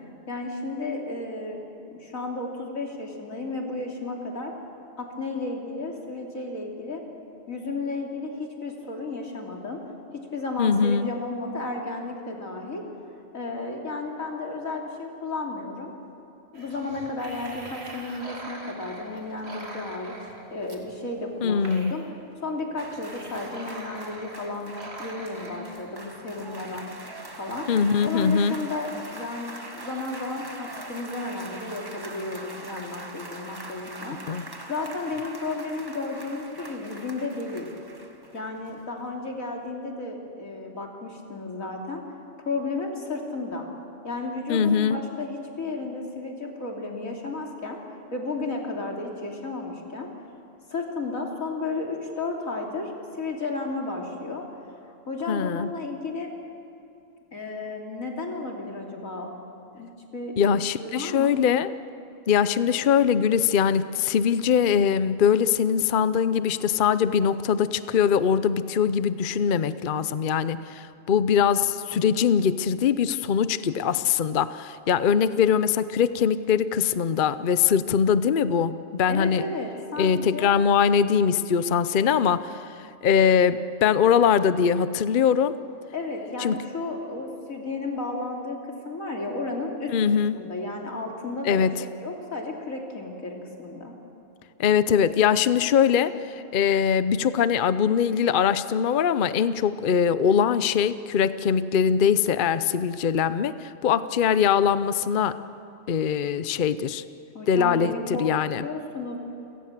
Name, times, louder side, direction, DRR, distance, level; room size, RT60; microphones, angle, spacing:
voice 1, 0.3-1.6 1.9-4.5 5.0-7.0 7.5-9.8 10.1-12.8 13.3-15.9 16.5-20.1 20.5-22.0 22.4-24.7 25.0-26.9 27.3-27.7 28.0-34.4 34.7-37.7 38.3-42.0 42.5-43.7 44.0-47.8 48.1-50.1 50.7-54.5 54.8-56.3 57.3-59.3 59.7-60.3 60.8-61.4 79.1-80.6 85.9-89.9 90.3-91.7 92.0-93.9 107.3-108.3 108.6-109.2, left 3 dB, 90° left, 0 dB, 3.5 m, -33 dB
voice 2, 10.6-11.1 21.4-21.9 27.7-28.6 34.3-34.4 44.5-45.0 55.3-55.7 60.4-61.7 62.3-79.4 80.0-82.7 83.0-85.6 86.4-86.6 89.9-90.4 91.4-91.7 94.6-105.4 105.9-107.0 107.5-108.6, left 7 dB, 50° left, 13 dB, 0.7 m, -22 dB
sound 1, 16.5-26.8, right 1 dB, 50° right, 2.9 m, -43 dB
sound 2, 22.8-39.1 39.3-39.5, right 1 dB, 20° right, 1.4 m, -42 dB
29.5 x 18.0 x 7.4 m, 2.8 s
omnidirectional pair, 1.4 m